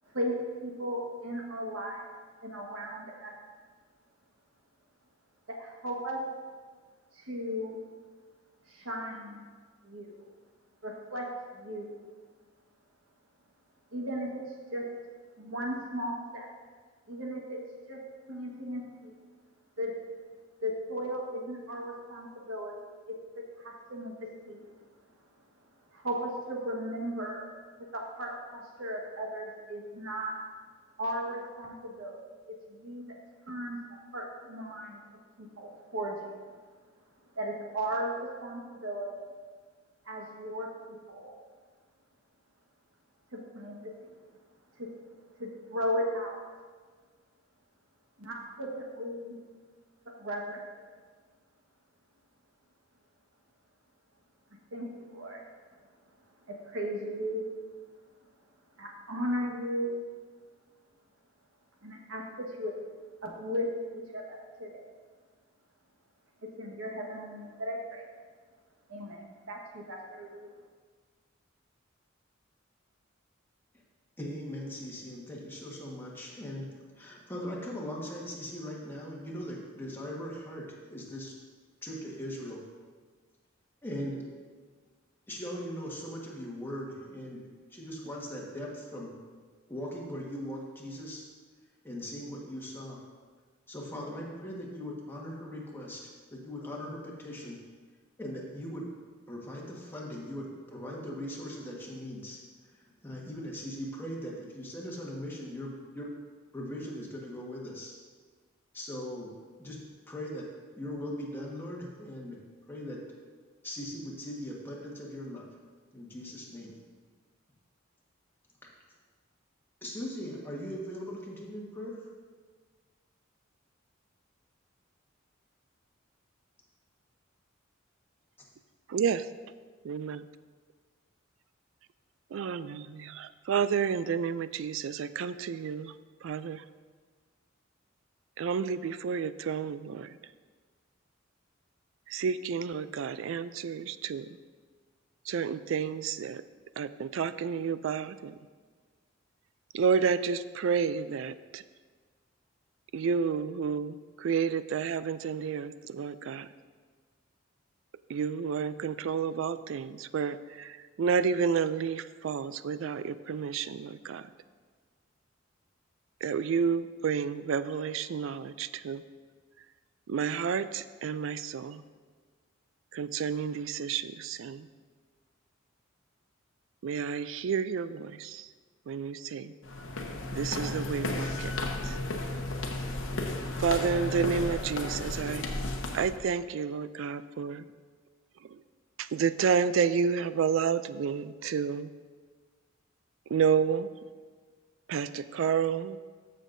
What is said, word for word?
place people in our lives and around us that help us to shine you, reflect you. Even if it's just one small step, even if it's just planting a seed, the, the soil isn't our responsibility, it's the casting of the seed. Help us to remember that the heart posture of others is not our responsibility. It's you that turns the hearts and the minds of people towards you. That is our responsibility as your people to plant the seed, to, to throw it out. Not flippantly, but reverently. I thank you, Lord. I praise you. I honor you. And I ask that you would uplift each of us today. It's in your heavenly name that I pray. Amen. Back to you, Pastor Lee. Amen, Cece. Thank you so, so much. And Father, I come alongside Cece right now. You know, the desire of her heart is this trip to Israel. And she already knows so much of your word, and she just wants that depth from walking where you walked, Jesus, and seeing what you saw. So, Father, I pray that you would honor her request, that you would honor her petition, and that you would provide the funding, you would provide the resources that she needs. Uh, even as Cece prayed that if you send us on a mission, your, your provision is going to go with us. So just pray that your will be done, Lord, and pray that Cece would see the abundance of your love. In Jesus' name. Susie, are you available to continue in prayer? Yes. Amen. Oh, Father, in the name of Jesus, I come to you, Father, humbly before your throne, Lord, seeking, Lord God, answers to certain things that I've been talking to you about. And Lord, I just pray that you who created the heavens and the earth, Lord God, you who are in control of all things, where not even a leaf falls without your permission, Lord God, that you bring revelation knowledge to my heart and my soul concerning these issues. And may I hear your voice when you say, this is the way to work it. Father, in the name of Jesus, I, I thank you, Lord God, for the time that you have allowed me to know Pastor Carl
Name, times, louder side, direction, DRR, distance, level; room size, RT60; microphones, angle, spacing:
voice 1, 0.1-2.0 2.4-3.4 5.5-6.2 7.1-7.8 8.7-9.4 9.8-10.3 10.8-11.9 13.9-14.4 14.7-14.9 15.4-16.5 17.1-18.0 18.3-19.2 19.8-19.9 20.6-22.7 23.1-24.7 25.9-27.5 27.8-30.4 31.0-32.2 32.5-33.2 33.5-33.8 34.1-35.0 35.4-36.5 37.3-39.2 40.0-41.3 43.3-44.1 44.8-44.9 45.4-46.4 48.2-49.4 50.0-50.8 54.7-55.4 56.5-57.4 58.8-59.9 61.8-62.8 63.2-64.8 66.4-68.0 68.9-70.5, equal, 90° right, 0 dB, 1.4 m, -36 dB
voice 2, 74.2-76.7 76.9-81.3 81.8-82.6 83.8-84.2 85.3-89.1 89.7-91.2 91.8-93.0 93.7-96.0 96.3-97.6 98.2-98.9 99.3-102.4 102.7-106.1 106.5-107.9 108.7-109.3 109.6-109.8 110.1-110.5 110.7-112.4 112.7-113.0 113.6-115.5 115.9-116.8 119.8-122.0, equal, 10° left, -3 dB, 1.4 m, -39 dB
voice 3, 128.9-129.3 129.8-130.3 132.3-135.9 136.2-136.6 138.4-140.1 142.1-144.3 145.3-146.4 146.8-148.3 149.7-151.6 152.9-156.5 158.1-164.3 166.2-169.0 170.1-171.8 172.9-174.7 176.8-178.5 178.9-179.5 180.3-182.0 183.6-185.5 185.9-187.6 188.5-188.6 189.0-191.9 193.3-193.9 194.9-196.0, right 6 dB, 70° right, 14 dB, 0.3 m, -30 dB
sound 1, 179.6-186.2, left 2 dB, 70° left, 0.9 m, -33 dB
13.5 x 6.4 x 2.6 m, 1.5 s
head